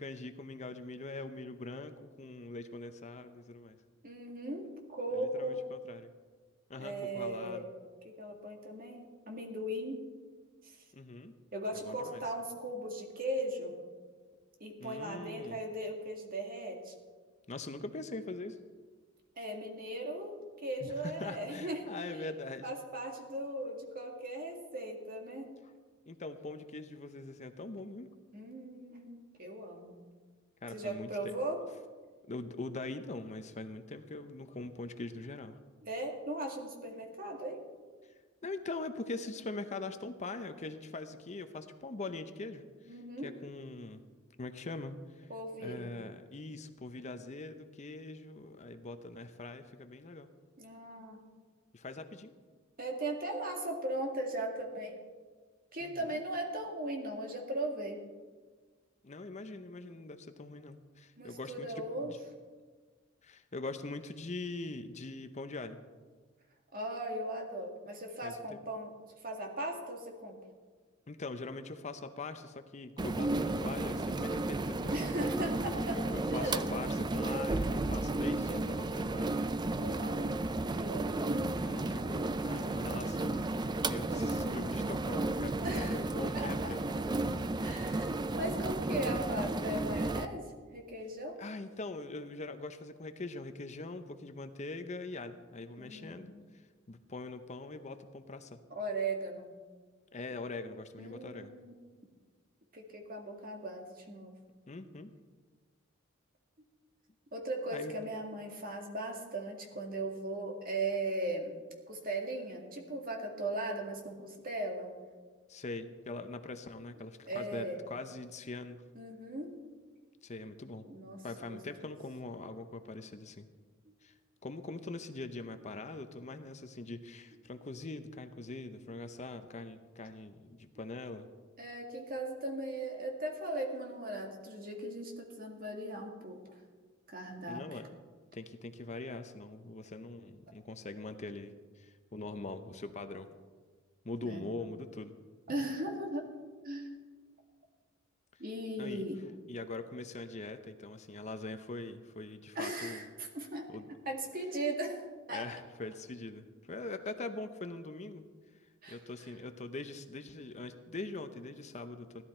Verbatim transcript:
Canjica com mingau de milho é o milho branco com leite condensado e tudo mais. Uhum. É literalmente o Coco. contrário. Aham, coco ralado. O que que ela põe também? Amendoim. Uhum. Eu É gosto de bom cortar demais. uns cubos de queijo e põe lá dentro, aí o Hum. de- o queijo derrete. Nossa, eu nunca pensei em fazer isso. É, mineiro, queijo Ah, é é, verdade. faz parte do, de qualquer receita, né? Então, o pão de queijo de vocês assim é tão bom mesmo. Hum, eu amo. Cara, Você faz já muito tempo. provou? O, o daí não, mas faz muito tempo que eu não como pão de queijo no geral. É? Não acha no supermercado, hein? Não, então, é porque esse supermercado acha tão paia. O que a gente faz aqui, eu faço tipo uma bolinha de queijo, que é Uhum. com. Como é que chama? Polvilho. É, isso, polvilho azedo, queijo, aí bota na airfryer, fica bem legal. Ah. E faz rapidinho. É, tem até massa pronta já também. Que também não Uhum. é tão ruim, não. Eu já provei. Não, imagino, imagino, não deve ser tão ruim, não. Eu gosto muito Mistura de, ovo. de- eu gosto muito de, de pão de alho. Ah, eu adoro. Mas você faz Faz um com tempo. pão, você faz a pasta ou você compra? Então, geralmente eu faço a pasta, só que como eu faço no air fryer, eu sinto menos tempo. Então eu faço a pasta com alho, faço leite, nossa, meu Deus, eu fiz tão bom, cara. Bom mesmo. Mas como que é a pasta? É maionese? Requeijão? Ah, então, eu, eu geral- gosto de fazer com requeijão. Requeijão, um pouquinho de manteiga e alho. Aí eu vou mexendo, Hum. ponho no pão e boto o pão pra assar. Orégano. É, orégano, gosto muito de botar orégano. Hum. Fiquei com a boca aguada de novo. Uhum. Outra coisa que a Aí, minha mãe faz bastante quando eu vou é costelinha, tipo vaca atolada, mas com costela. sei, ela, na pressão, né? Que ela fica quase, de- É. quase desfiando. Uhum. Sei, é muito bom. Faz, Nossa, faz muito tempo que eu não gostoso. como alguma coisa parecida assim. Como, como eu tô nesse dia a dia mais parado, eu tô mais nessa assim de frango cozido, carne cozida, frango assado, carne, carne de panela. É, aqui em casa também. é- Eu até falei com meu namorado outro dia que a gente tá precisando variar um pouco o É, não cardápio. é. Tem que, tem que variar, senão você não, não consegue manter ali o normal, o seu padrão. Muda o humor, É. muda tudo. Não, e, E e agora eu comecei uma dieta, então assim, a lasanha foi, foi de fato a o, despedida. é, foi a despedida. Foi até, até bom que foi num domingo. Eu tô assim, eu tô desde, desde, antes- desde ontem, desde sábado, eu tô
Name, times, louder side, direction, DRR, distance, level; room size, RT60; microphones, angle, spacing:
voice 1, 0.0-3.8 5.1-6.1 6.7-7.7 10.9-11.3 11.7-12.2 14.8-15.6 17.5-18.6 20.8-22.7 26.1-28.1 30.6-31.3 32.3-35.6 38.0-38.1 38.4-44.0 44.4-45.3 45.6-50.3 51.7-52.3 55.8-56.2 59.0-62.2 63.2-65.8 68.2-68.6 71.1-75.0 75.9-79.4 81.6-86.9 91.4-96.6 96.9-98.6 100.1-101.5 104.7-105.1 107.7-107.9 115.5-118.8 120.2-120.9 121.2-123.5 124.0-124.1 124.4-131.3 137.5-137.9 138.3-143.3 144.0-145.1 148.3-148.4 148.8-149.0 149.5-153.0 153.7-153.9 155.3-158.2 158.9-162.2, left 3 dB, 35° left, 9 dB, 0.7 m, -43 dB
voice 2, 4.0-5.7 6.8-7.7 8.0-10.0 10.6-10.8 11.5-13.8 14.6-16.9 19.4-21.8 22.6-25.5 28.3-29.9 30.7-31.6 35.8-37.6 42.9-43.3 45.3-45.9 50.6-51.2 52.8-55.0 55.7-58.0 61.2-62.1 66.7-68.9 69.2-70.4 74.9-76.6 79.6-81.3 85.6-86.8 87.6-90.5 90.7-91.4 95.8-96.4 98.7-99.5 101.0-101.7 102.7-104.3 107.3-111.5 111.9-114.9 117.3-117.8 119.0-119.5 120.8-121.6 123.9-124.0 131.6-136.4 137.1-137.8 144.2-144.4 145.5-146.3 146.6-147.1 148.4-149.2 152.6-155.5 158.8-159.0, right 1 dB, 45° right, 2 dB, 2.0 m, -38 dB
sound 1, 73.0-90.3, right 2 dB, 20° right, 0.4 m, -33 dB
16.5 x 12.5 x 4.4 m, 1.4 s
head